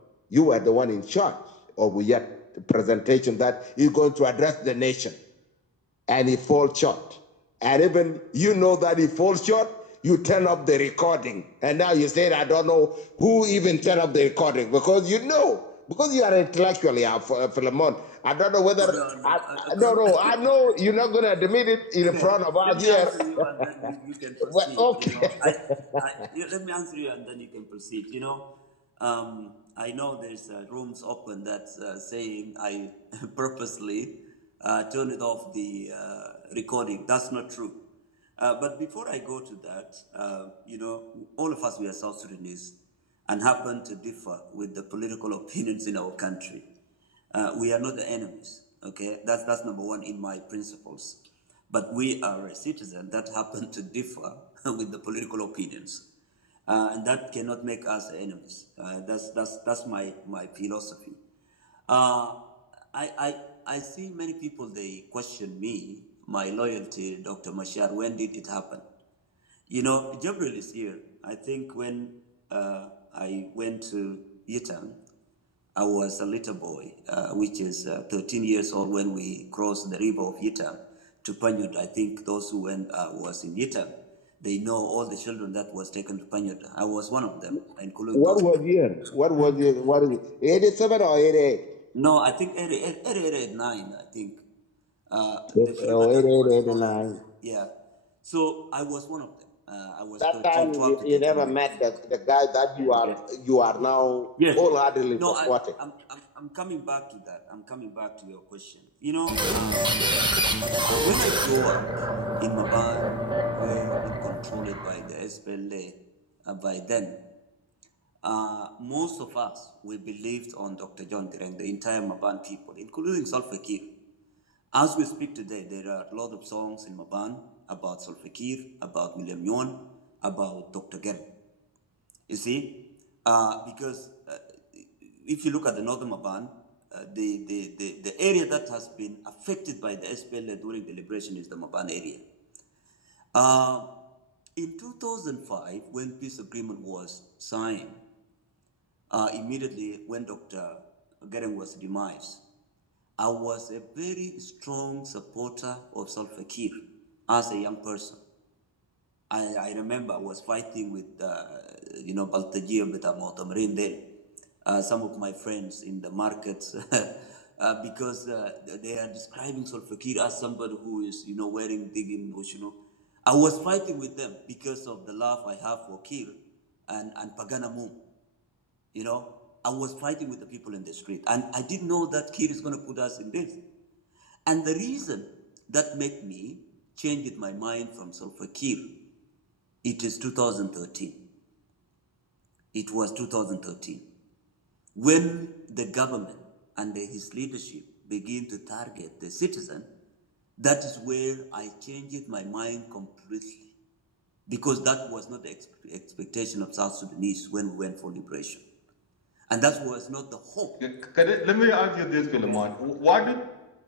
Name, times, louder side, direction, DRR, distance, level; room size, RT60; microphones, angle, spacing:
voice 1, 0.3-1.3 1.8-2.2 2.7-5.1 6.1-7.0 7.6-9.7 10.0-15.6 15.9-18.9 19.2-23.1 23.4-23.5 23.8-23.9 24.2-25.4 87.5-87.6 88.1-91.6 95.6-97.2 100.2-104.3 104.6-105.2 105.5-105.6, left 3 dB, 20° left, 12 dB, 0.3 m, -21 dB
voice 2, 18.8-20.0 22.0-22.3 22.6-25.6 26.0-28.4 29.0-29.5 29.8-34.1 34.6-37.7 38.4-42.7 43.3-46.6 47.3-51.1 51.7-54.3 54.6-56.0 56.7-61.1 61.9-62.3 62.9-63.4 63.7-66.0 66.3-68.8 69.7-71.0 71.2-72.1 72.5-74.2 74.5-74.9 75.8-80.8 81.2-83.9 84.4-88.4 89.4-89.5 91.9-94.3 95.1-96.8 97.4-97.7 98.3-99.3 99.7-101.5 102.9-103.2 104.4-104.6 105.2-105.5 105.8-109.9 110.9-112.1 112.4-113.2 113.5-115.9 116.5-117.2 118.2-123.8 124.7-127.4 127.7-129.7 130.2-131.2 132.3-132.6 133.2-134.4 135.2-136.5 136.9-139.2 139.4-142.2 143.3-143.8 144.6-147.8 149.1-150.8 151.2-152.4 153.2-156.8 157.3-158.1 159.3-164.0 164.7-172.7 173.3-176.3 176.9-177.9 178.9-179.2 179.6-183.5 184.5-185.3 185.7-186.6 187.0-188.8 189.8-191.1 192.7-194.0 195.0-196.3 196.8-197.8 198.1-199.8 200.6-203.5 204.5-205.5 205.8-208.6 209.5-210.7 212.3-212.6, right 4 dB, 35° right, 13 dB, 0.9 m, -30 dB
bent Speak & Spell, 109.3-115.1, right 1 dB, 10° right, 1.4 m, -27 dB
voice 3, 211.1-213.3, left 5 dB, 65° left, 7 dB, 1.6 m, -22 dB
10.5 x 10.5 x 6.6 m, 1.0 s
wide cardioid pair, 90°, 45 cm